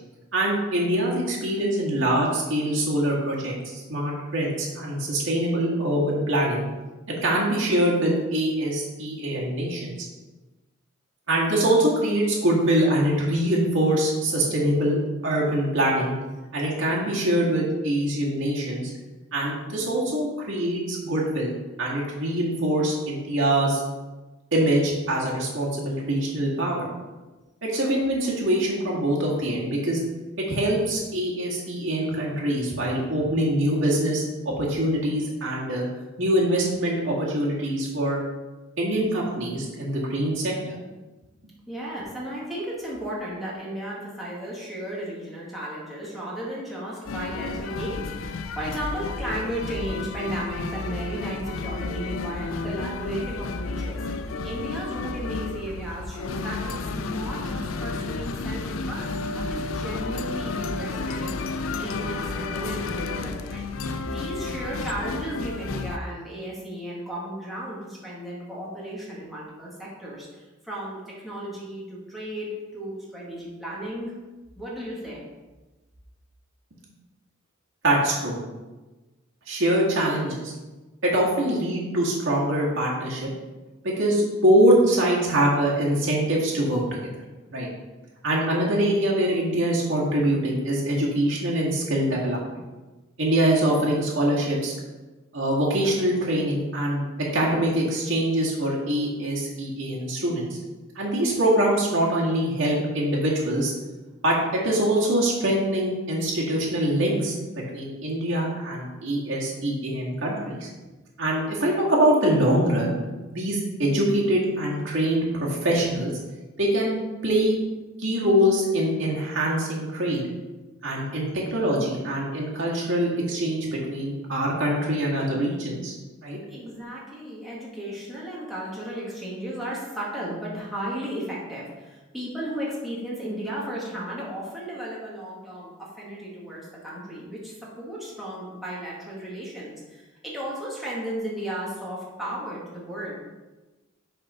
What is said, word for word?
And India's experience in large scale solar projects, smart grids, and sustainable urban planning that can be shared with ASEAN nations. And this also creates goodwill and it reinforces sustainable urban planning and it can be shared with Asian nations. And this also creates goodwill and it reinforces India's image as a responsible regional power. It's a win win situation from both of the end because it helps ASEAN countries while opening new business opportunities and uh, new investment opportunities for Indian companies in the green sector. Yes, and I think it's important that India emphasizes shared regional challenges rather than just bilateral gains. For example, climate change, pandemics, and maritime security require collaborative approaches. India's role in these areas shows that it's not just pursuing self-interest, but it's genuinely invested in peace, stability, and development. These shared challenges give India and ASEAN common ground to strengthen cooperation in multiple sectors, from technology to trade to strategic planning. What do you say? That's true. Shared challenges. It often lead to stronger partnership because both sides have uh, incentives to work together, right? And another area where India is contributing is educational and skill development. India is offering scholarships, uh, vocational training, and academic exchanges for ASEAN students. And these programs not only help individuals, but it is also strengthening institutional links between India and ASEAN countries. And if I talk about the long run, these educated and trained professionals they can play key roles in enhancing trade and in technology and in cultural exchange between our country and other regions, right? Exactly. Educational and cultural exchanges are subtle but highly effective. People who experience India firsthand often develop a long term affinity towards the country, which supports strong bilateral relations. It also strengthens India's soft power to the world.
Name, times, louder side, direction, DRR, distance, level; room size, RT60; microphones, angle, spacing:
voice 1, 0.3-6.7 7.1-9.9 11.3-16.1 16.5-18.9 19.3-21.5 21.8-23.8 24.5-26.9 27.6-30.0 30.4-35.9 36.2-38.2 38.8-40.8 77.8-78.4 79.5-80.5 81.0-83.3 83.8-87.0 87.5-87.7 88.2-92.4 93.2-94.7 95.3-97.1 97.3-100.5 101.0-103.7 104.2-107.3 107.7-110.7 111.2-113.0 113.3-116.1 116.6-117.6 118.0-120.2 120.8-125.9 126.2-126.4, right 1 dB, 65° right, -4 dB, 2.0 m, -24 dB
voice 2, 41.7-54.0 54.4-74.1 74.6-75.2 126.4-143.2, right 1 dB, ahead, -7 dB, 1.6 m, -34 dB
carousel brighton, 47.0-66.0, left 3 dB, 80° left, 0.5 m, -32 dB
6.5 x 4.2 x 5.4 m, 1.2 s
head